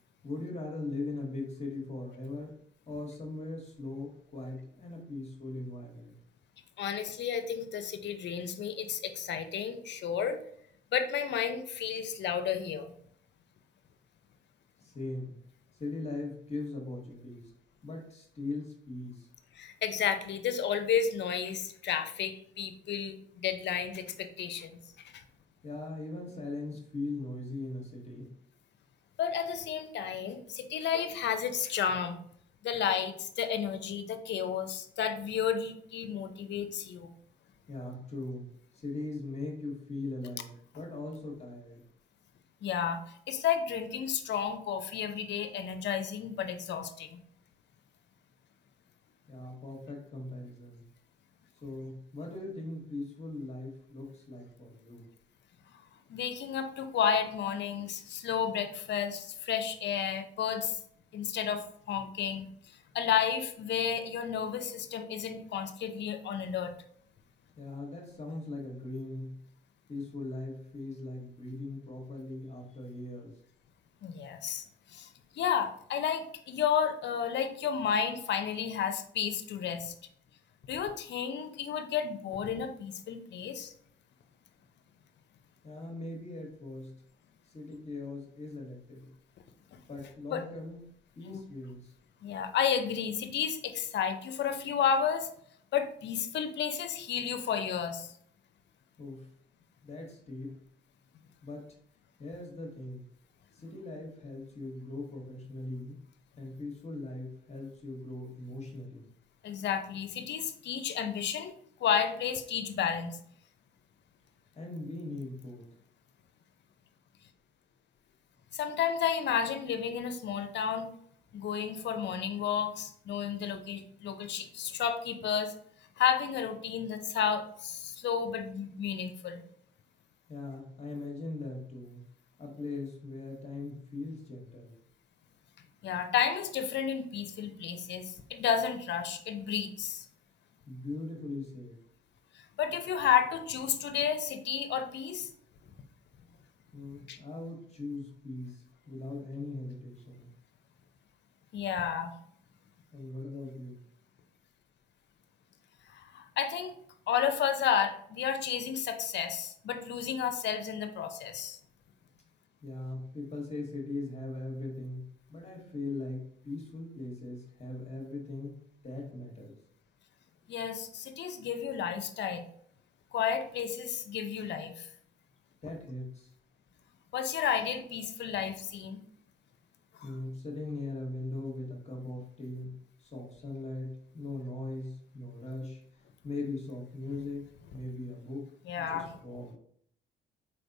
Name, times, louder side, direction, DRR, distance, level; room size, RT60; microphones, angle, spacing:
voice 1, 0.2-2.6 2.9-6.1 14.8-15.3 15.8-17.5 17.8-19.2 25.6-28.3 37.7-38.5 38.8-41.8 49.3-50.8 51.6-55.1 67.6-69.4 69.9-73.3 85.6-86.9 87.5-89.1 89.9-90.8 91.2-91.9 99.0-99.3 99.8-100.5 101.4-101.7 102.2-103.1 103.6-106.0 106.4-109.1 114.6-115.6 130.3-132.0 132.4-134.8 140.7-141.8 146.7-150.3 152.9-153.8 162.6-168.6 168.8-169.6 175.6-176.3 180.0-182.8 183.1-185.8 186.2-188.5 188.8-189.6, left 2 dB, 35° left, 0 dB, 1.0 m, -40 dB
voice 2, 6.8-10.4 10.9-12.9 19.5-25.2 29.2-32.2 32.6-37.1 42.6-43.0 43.3-47.2 56.1-60.8 61.1-66.7 74.0-75.1 75.3-79.9 80.7-83.7 90.3-90.4 91.2-91.4 92.2-95.3 95.7-98.1 109.4-111.5 111.8-113.2 118.5-120.9 121.3-125.5 126.0-129.4 135.8-140.1 142.3-145.3 147.1-147.2 151.5-152.1 155.9-156.7 157.1-161.6 170.5-172.4 173.1-174.9 177.1-179.0 188.7-189.1, left 8 dB, 60° left, 9 dB, 0.5 m, -32 dB
4.5 x 3.3 x 2.6 m, 0.64 s
cardioid pair, 90°, 20 cm